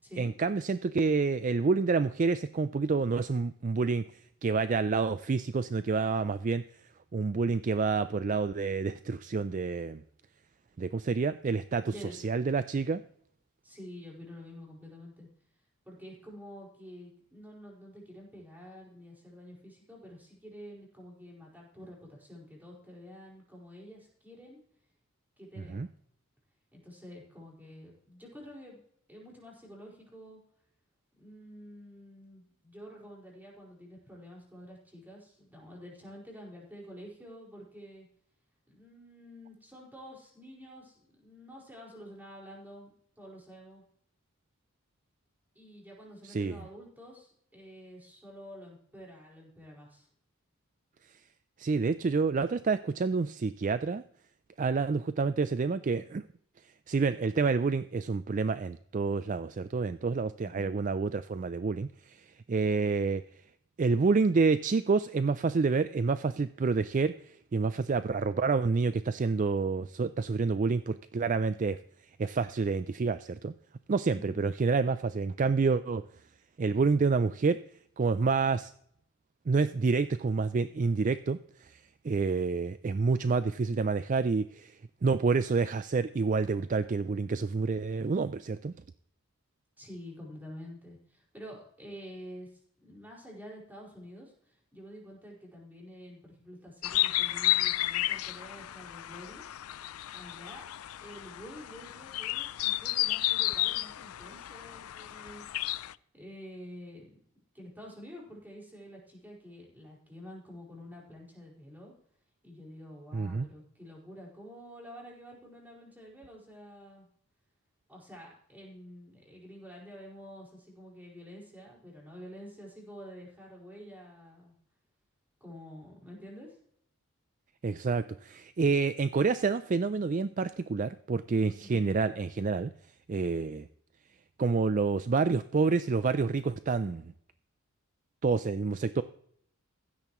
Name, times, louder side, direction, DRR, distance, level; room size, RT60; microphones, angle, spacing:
voice 1, 0.2-6.6 7.1-10.0 10.8-13.0 25.7-25.9 46.2-46.7 51.6-54.0 54.6-56.2 56.9-63.2 63.8-71.8 72.2-73.5 73.9-76.0 76.6-77.6 78.0-78.7 79.5-88.7 113.1-113.5 127.6-132.7 133.1-133.7 134.4-137.1 138.2-139.0, right 4 dB, 35° right, 13 dB, 0.3 m, -28 dB
voice 2, 11.8-12.2 13.6-15.3 15.8-24.6 25.4-25.9 26.7-28.8 29.1-30.4 31.2-38.1 38.7-43.8 45.5-50.1 60.4-60.8 74.1-74.4 89.8-99.4 100.1-100.6 101.0-105.8 106.1-107.2 107.5-111.9 112.4-117.1 117.9-124.5 125.4-126.6 131.6-131.9, equal, 10° right, -3 dB, 4.9 m, -49 dB
sound 1, 96.8-105.9, left 16 dB, 80° left, 0.4 m, -32 dB
15.5 x 12.5 x 3.1 m, 0.66 s
head